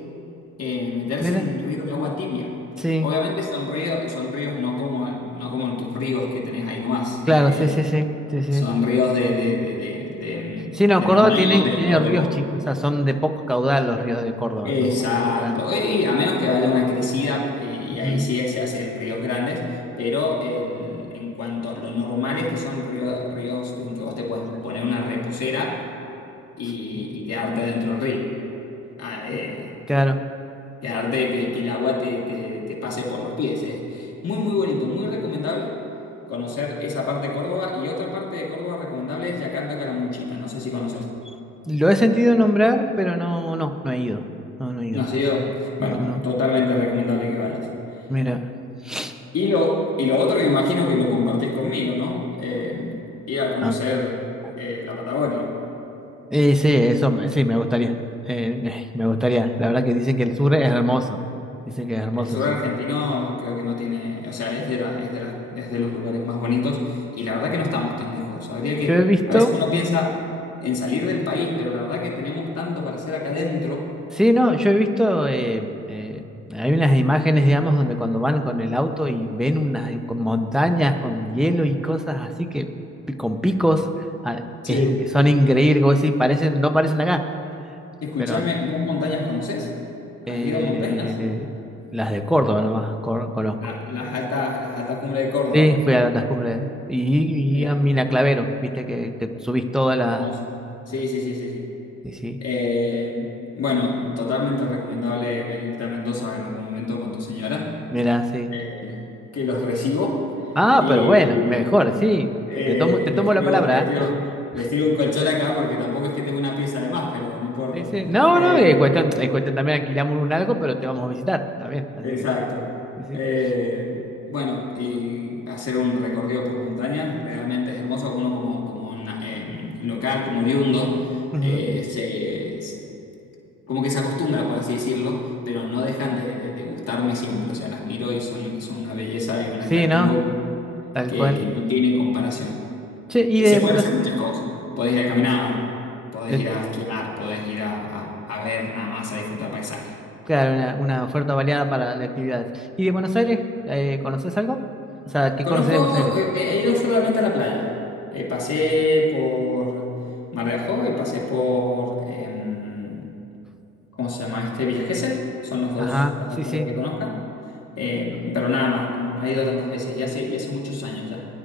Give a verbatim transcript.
eh, meterse Mira, en un río de agua tibia. sí, Obviamente son ríos, son ríos no como, no como tus ríos que tenés ahí nomás. claro, sí, sí, sí, Eh, sí, sí. son ríos de, de, de, de- Sí, no, de Córdoba tiene, remolino, de, tiene ríos de- chicos, o sea, son de poco caudal los ríos de Córdoba, son muy grandes. Exacto, y a menos que haya una crecida, eh, y ahí Mm, sí se hacen ríos grandes, pero el- en cuanto a lo normal es que son ríos, ríos en que vos te puedes poner una reposera y, y quedarte dentro del río. Ah, eh, claro. quedarte que, que el agua te, te- te pase por los pies. Es muy, muy bonito, muy recomendable conocer esa parte de Córdoba. Y otra parte de Córdoba recomendable es la Carta Caramuchita, no sé si conoces. Lo he sentido nombrar, pero no, no, no he ido. No, no he ¿No ido. has ido? No, no, Bueno, no. totalmente recomendable que vayas. Mira. Y lo, y lo otro que imagino que lo compartís conmigo, ¿no? Eh, ir a Ah, conocer eh, la Patagonia. y sí, eso me- sí, me gustaría. Eh, me gustaría. La verdad que dicen que el sur es hermoso. Dicen que es El hermoso el sur sur. argentino creo que no tiene, o sea, es de la- es de la- es de los lugares más bonitos y la verdad que no estamos tan lejos. Habría Yo he que, a veces visto, uno piensa en salir del país, pero la verdad que tenemos tanto para hacer acá adentro. sí, no, yo he visto, eh, eh, hay unas imágenes, digamos, donde cuando van con el auto y ven unas con montañas con hielo y cosas así que pi- con picos, ah, que, es in- que Sí. son increíbles, como decís, parecen, no parecen acá, pero Escuchame, ¿vos montañas conocés? ¿Has ido a montañas? eh, las de Córdoba nomás cor- conozco. La- las altas, las altas cumbres de Sí, Córdoba. fui a las cumbres y, y a Eh, Mina Clavero, viste que, que subís toda la... Hermoso. Sí, sí, sí, sí, sí. Sí, sí. Eh, bueno, totalmente recomendable venirte a Mendoza en algún momento con tu señora, Mira, sí. eh, que los recibo. Ah, pero bueno, Y mejor, sí. Te tomo, te eh, tomo les la tiro, les palabra, ¿eh? tiro, les tiro un colchón acá porque tampoco es que tengo una pieza de más, pero no Sí, importa. sí. No, no, es Eh, cuestión, es cuestión también alquilamos un algo, pero te vamos a visitar, está bien, así que exacto. sí, sí. Eh, bueno, y hacer un recorrido por montañas realmente es hermoso. Uno como, como na- eh, local, como oriundo, Ujú. eh, se, se- como que se acostumbra, por así decirlo, pero no dejan de, de- de gustarme siempre. O sea, las miro y son, son una belleza y un Sí, ¿no? atractivo Tal que, que cual. no tiene comparación. Che, y Y se de pueden hacer los... muchas cosas. Podés ir a caminar, podés de- ir a esquiar, podés ir a, a- a ver nada más, a disfrutar paisajes. claro, una, una oferta variada para las actividades. ¿Y de Buenos Aires, eh, conoces algo? O sea, ¿qué conoces de Buenos Conozco, Aires? eh, he ido solamente a la playa. Eh, pasé por Mar del Ajó y pasé por, em, ¿cómo se llama? Este Villa Gesell. Son los dos, Ajá, las dos sí, playas sí. que conozcan. Eh, pero nada más, no, no he ido tantas veces y hace, y hace muchos años ya.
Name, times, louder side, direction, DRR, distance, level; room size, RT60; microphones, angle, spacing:
voice 1, 0.6-2.5 3.0-7.7 8.5-12.3 14.6-25.8 26.6-28.3 29.0-29.7 30.8-35.8 36.3-41.1 44.9-47.7 49.3-53.0 53.3-54.2 54.6-55.5 62.1-69.0 69.3-70.3 70.6-73.9 84.6-85.0 88.0-89.7 90.2-91.2 93.6-95.7 97.5-97.8 100.0-100.3 100.9-101.7 102.4-107.8 108.5-109.0 109.3-110.3 110.8-111.6 112.5-114.2 114.5-118.0 118.3-118.8 122.0-122.7 123.1-132.7 133.7-140.2 141.1-142.6 143.4-144.4 144.8-145.7 146.1-149.9 155.4-157.7 158.1-159.9 160.3-163.1 164.0-167.2 167.8-171.3, left 3 dB, 55° left, -2 dB, 1.8 m, -25 dB
voice 2, 2.8-3.1 7.3-8.7 10.7-12.3 12.7-14.9 15.4-15.5 17.9-18.3 29.9-30.2 41.7-44.2 44.6-45.0 45.8-46.2 48.1-48.4 48.8-49.1 53.6-53.8 54.4-54.5 56.3-57.9 58.3-61.2 61.8-62.6 68.9-69.5 74.1-76.2 76.5-82.7 83.2-83.9 84.2-87.2 88.2-88.4 90.3-91.5 91.9-93.6 95.5-100.3 102.0-102.4 107.9-108.5 110.5-112.3 112.7-113.8 117.7-122.2 123.0-123.2 131.3-131.6 139.7-140.1 140.9-141.4 143.1-143.8 146.3-146.4 150.3-153.4 153.6-154.6 155.1-156.1 165.8-166.7, equal, ahead, 6 dB, 0.8 m, -21 dB
21.0 x 11.0 x 2.6 m, 2.8 s
cardioid pair, 90°, 30 cm